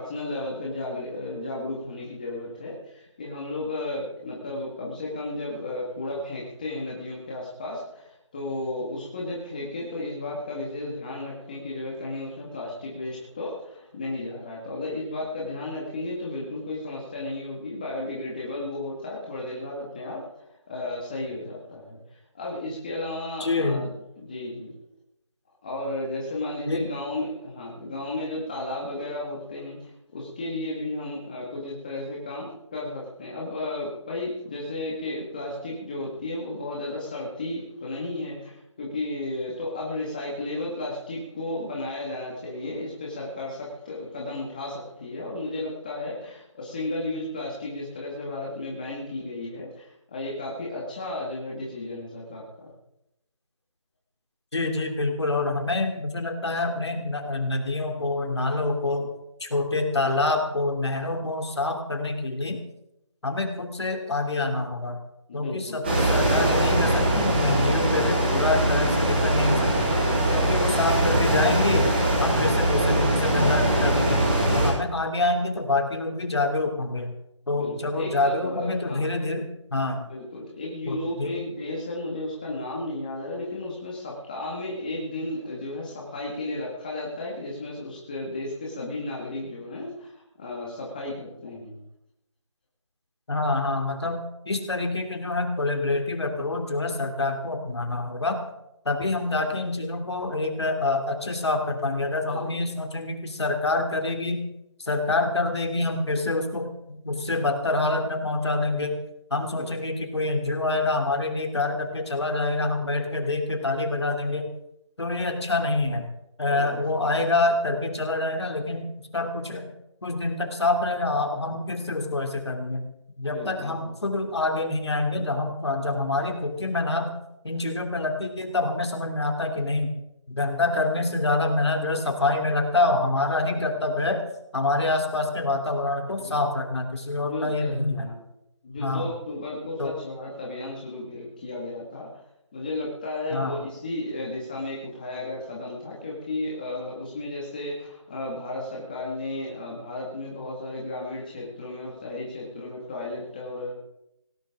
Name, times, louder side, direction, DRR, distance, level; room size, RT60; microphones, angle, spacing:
voice 1, 0.0-20.3 20.7-23.9 24.2-24.7 25.6-52.7 65.3-65.8 70.3-70.7 77.5-79.1 80.1-90.1 90.4-91.8 102.2-102.4 109.5-109.7 116.5-117.2 123.2-123.9 133.5-133.6 136.2-136.4 137.2-138.2 138.6-142.1 142.5-153.7, left 2 dB, 15° left, -4 dB, 1.9 m, -34 dB
voice 2, 23.4-23.8 26.7-26.9 54.5-59.1 59.4-62.6 63.2-65.0 65.3-69.9 70.3-74.3 74.5-77.1 77.5-80.0 80.9-81.3 93.3-98.4 98.8-104.4 104.8-106.7 107.0-109.0 109.3-114.5 115.0-116.1 116.4-119.7 120.0-122.8 123.2-127.1 127.4-129.9 130.3-134.2 134.5-138.1 138.8-139.1 139.8-139.9 143.3-143.6, left 2 dB, 55° left, 4 dB, 3.1 m, -26 dB
sound 1, 65.8-74.7, right 1 dB, 20° right, 3.7 m, -22 dB
18.5 x 17.5 x 3.8 m, 0.82 s
figure-of-eight pair, 175°, 16 cm